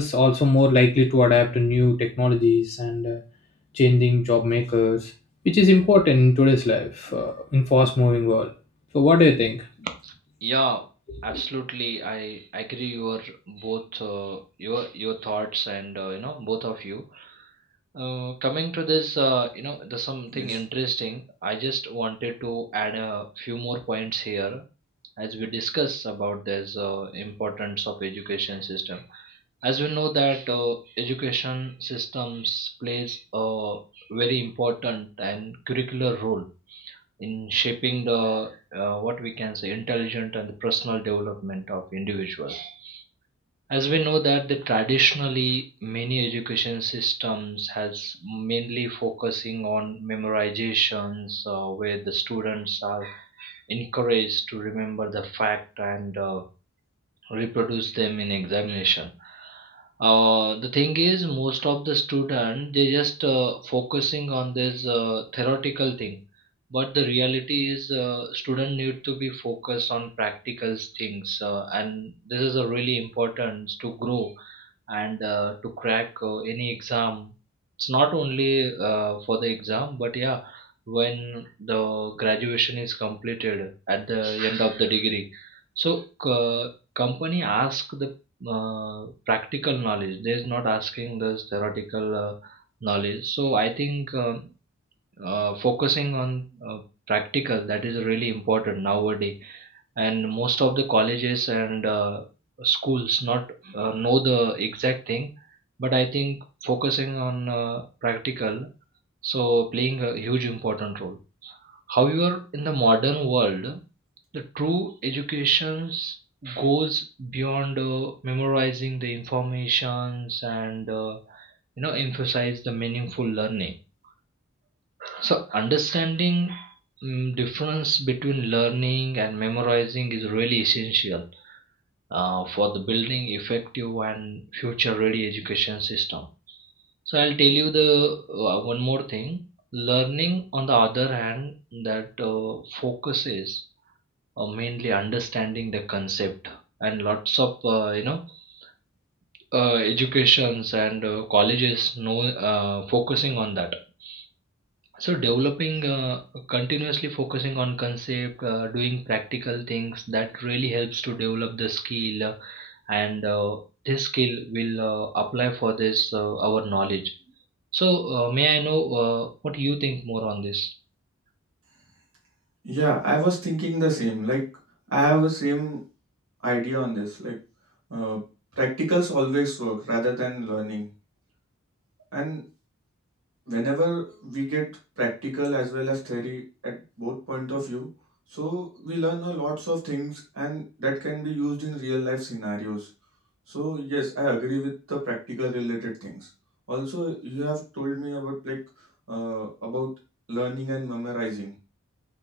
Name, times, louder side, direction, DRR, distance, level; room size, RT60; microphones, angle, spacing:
voice 1, 0.0-3.2 3.7-5.1 5.5-8.5 8.9-9.6 11.3-11.4, left 3 dB, 30° left, 3 dB, 0.3 m, -19 dB
voice 2, 10.4-10.8 11.2-17.4 17.9-24.6 25.2-29.3 29.6-43.0 43.7-56.4 57.3-66.2 66.7-77.3 77.8-86.7 87.0-88.1 88.4-92.6 92.8-94.5 95.2-96.8 97.1-99.7 100.0-102.2 102.6-105.3 105.8-108.7 109.2-111.6 111.9-113.8 114.3-116.1 116.4-121.5 121.8-123.7 125.0-126.7 127.0-131.6 132.1-136.6 137.1-139.4 139.7-143.6 144.4-148.7 149.5-153.7 154.0-154.2 154.9-156.2 156.5-167.1 167.7-170.7, right 4 dB, 40° right, 8 dB, 0.5 m, -26 dB
voice 3, 172.6-174.4 174.9-175.8 176.4-177.3 177.9-178.2 178.6-180.9 182.1-182.4 183.5-184.6 185.0-187.9 188.3-192.9 193.5-196.3 196.7-198.6 199.1-199.9 200.3-201.5, right 1 dB, 85° right, -2 dB, 1.4 m, -27 dB
2.9 x 2.5 x 4.0 m, 0.30 s
head